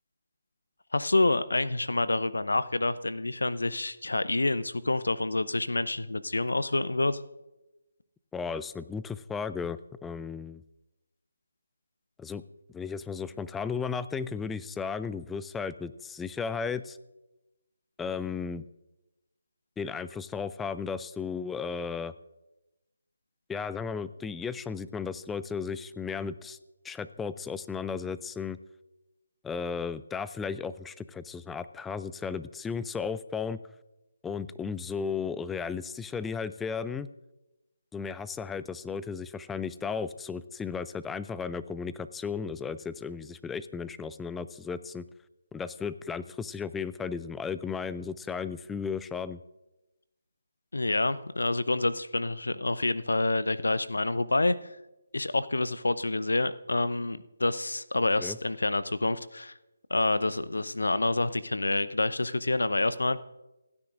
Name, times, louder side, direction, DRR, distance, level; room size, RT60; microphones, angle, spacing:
voice 1, 0.9-7.2 50.7-54.6 55.1-59.5 59.9-63.2, left 2 dB, 75° left, 15 dB, 0.7 m, -27 dB
voice 2, 8.3-10.6 12.2-12.4 12.7-17.0 18.0-18.6 19.8-22.1 23.5-26.6 26.8-28.6 29.4-33.6 34.2-37.1 37.9-45.0 45.5-49.4 58.2-58.4, left 5 dB, 5° left, 15 dB, 0.4 m, -35 dB
28.5 x 9.7 x 2.5 m, 1.0 s
figure-of-eight pair, 150°, 0 cm